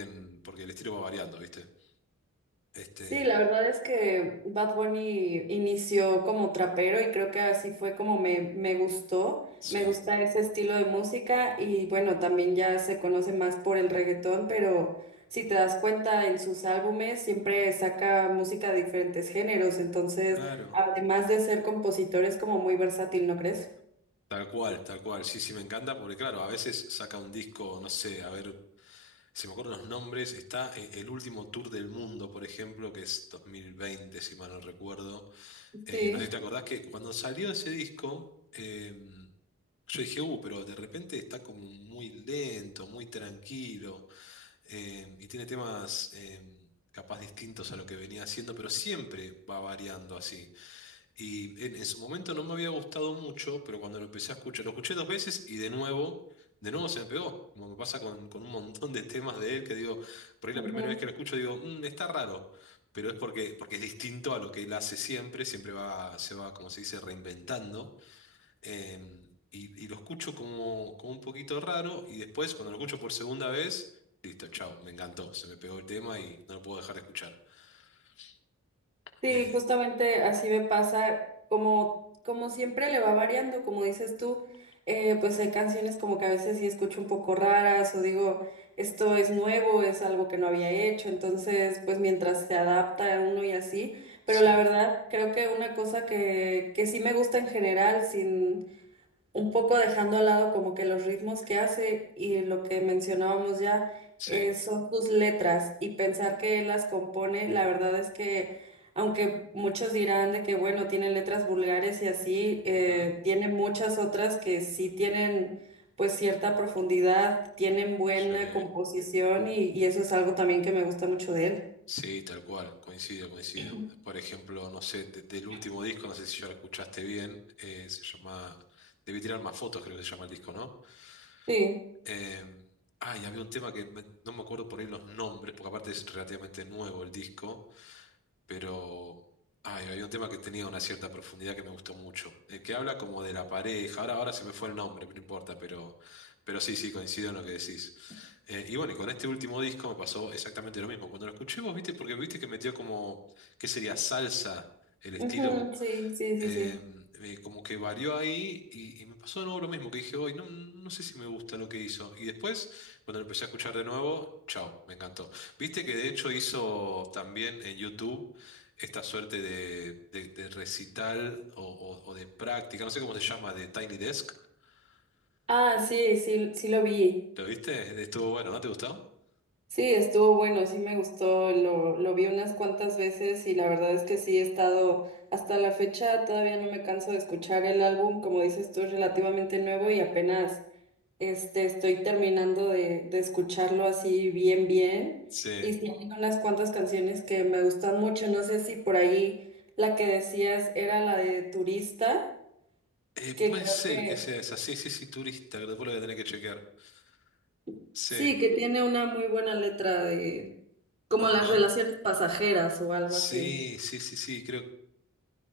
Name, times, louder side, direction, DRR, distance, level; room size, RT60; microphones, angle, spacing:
voice 1, 0.0-1.7 2.7-3.3 9.6-10.0 20.3-20.8 24.3-38.3 38.5-39.3 39.9-46.7 46.9-56.1 56.6-69.3 69.5-73.9 74.2-78.4 79.3-79.6 94.3-94.6 104.2-104.5 112.9-113.1 118.1-118.6 121.9-123.8 124.1-131.5 132.1-132.6 133.0-138.1 138.5-139.1 139.6-154.7 155.0-156.1 156.4-174.2 174.6-175.0 177.4-179.0 195.3-195.7 203.2-207.0 207.9-208.3 211.2-211.6 213.1-214.6, left 3 dB, 60° left, 3 dB, 2.0 m, -38 dB
voice 2, 3.1-9.4 9.7-14.9 15.3-20.4 20.7-23.6 35.7-36.2 60.5-61.0 79.2-81.2 81.5-81.9 82.2-84.4 84.9-88.4 88.8-98.6 99.3-103.9 104.3-108.7 108.9-115.5 116.0-121.6 123.6-123.8 131.5-131.8 155.2-156.7 175.5-177.2 179.7-185.0 185.3-190.5 191.2-195.1 195.6-199.4 199.8-202.2 203.4-204.1 208.2-210.5 211.1-213.5, right 1 dB, 30° right, 2 dB, 3.4 m, -27 dB
24.5 x 17.0 x 2.5 m, 0.70 s
head